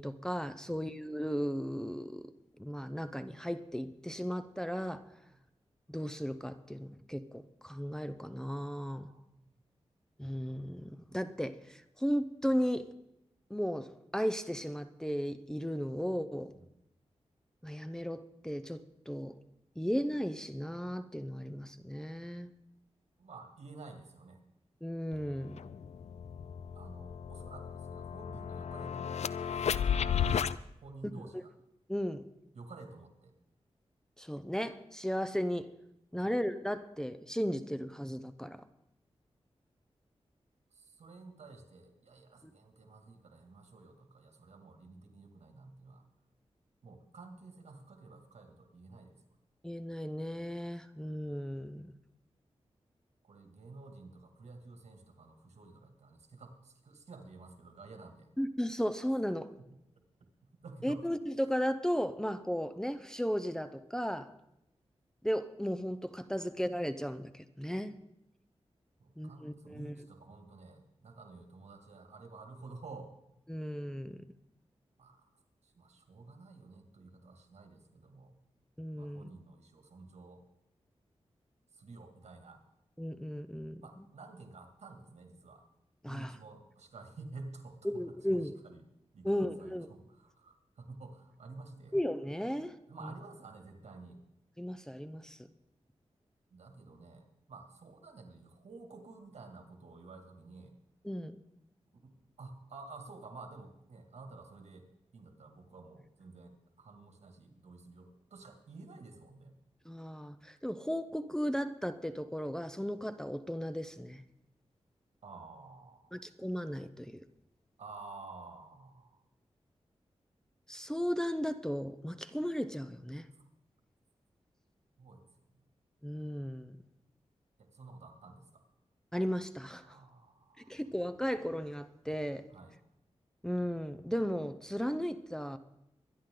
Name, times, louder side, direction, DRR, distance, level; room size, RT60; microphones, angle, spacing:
voice 1, 0.0-2.3 2.6-5.1 5.9-9.1 10.2-12.9 13.5-16.5 17.6-19.3 19.8-22.5 24.8-25.6 31.1-31.4 31.9-32.2 34.2-35.7 36.1-38.6 42.4-42.5 49.6-51.9 58.4-59.5 60.8-64.3 65.2-67.9 69.2-70.0 73.5-74.2 78.8-79.3 83.0-83.8 86.0-86.4 87.8-88.5 89.2-89.9 91.9-92.8 93.0-93.1 94.6-95.5 101.0-101.4 109.8-114.2 116.1-117.2 120.7-123.3 126.0-126.8 129.1-130.0 130.7-132.4 133.4-135.6, equal, 5° left, 9 dB, 0.7 m, -35 dB
voice 2, 8.8-9.5 16.5-16.7 23.2-24.4 26.7-31.5 32.5-33.3 36.2-36.4 40.7-46.1 46.8-49.2 53.2-58.3 59.6-59.7 60.6-61.1 69.0-73.1 75.0-75.3 75.6-78.3 78.9-80.4 81.7-82.6 83.8-85.7 86.0-88.4 88.6-88.8 89.1-91.9 92.9-94.2 96.5-100.7 101.9-109.6 115.2-116.2 117.8-119.2 123.3-123.4 125.0-125.2 125.5-125.7 127.6-128.6 129.8-130.8 132.5-132.8, right 3 dB, 85° right, 4 dB, 2.4 m, -51 dB
sound 1, 25.1-25.2 25.6-30.5, left 7 dB, 85° left, 0.5 m, -34 dB
24.0 x 10.5 x 3.9 m, 0.83 s
wide cardioid pair, 100°, 11 cm